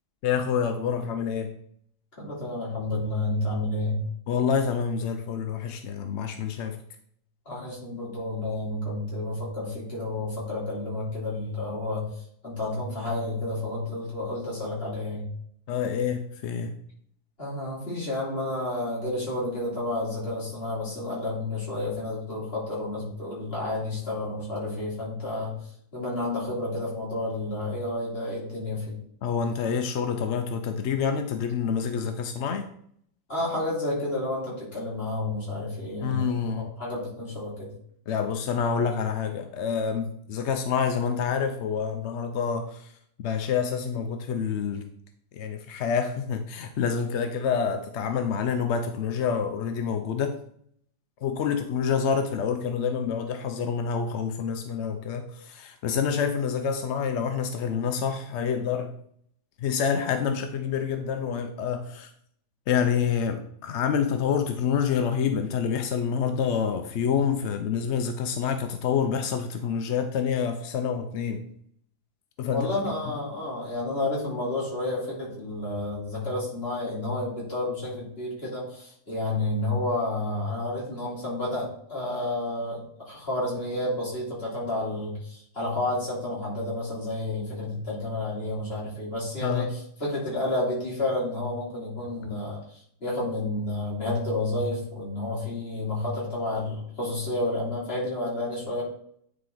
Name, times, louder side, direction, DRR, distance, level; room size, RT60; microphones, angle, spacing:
voice 1, 0.2-1.5 4.3-6.8 15.7-16.7 29.2-32.6 36.0-36.7 38.1-42.9 43.2-44.8 45.3-50.4 51.2-58.9 59.6-62.1 62.7-71.4 72.4-72.7 89.4-89.7, left 7 dB, 65° left, 6 dB, 0.7 m, -27 dB
voice 2, 2.2-4.0 7.5-12.1 12.4-15.3 17.4-25.5 25.9-28.9 33.3-36.3 36.8-37.7 72.5-82.8 83.1-89.7 90.0-92.6 93.0-98.8, left 2 dB, 35° left, -6 dB, 3.6 m, -30 dB
9.6 x 4.3 x 4.0 m, 0.66 s
omnidirectional pair, 1.8 m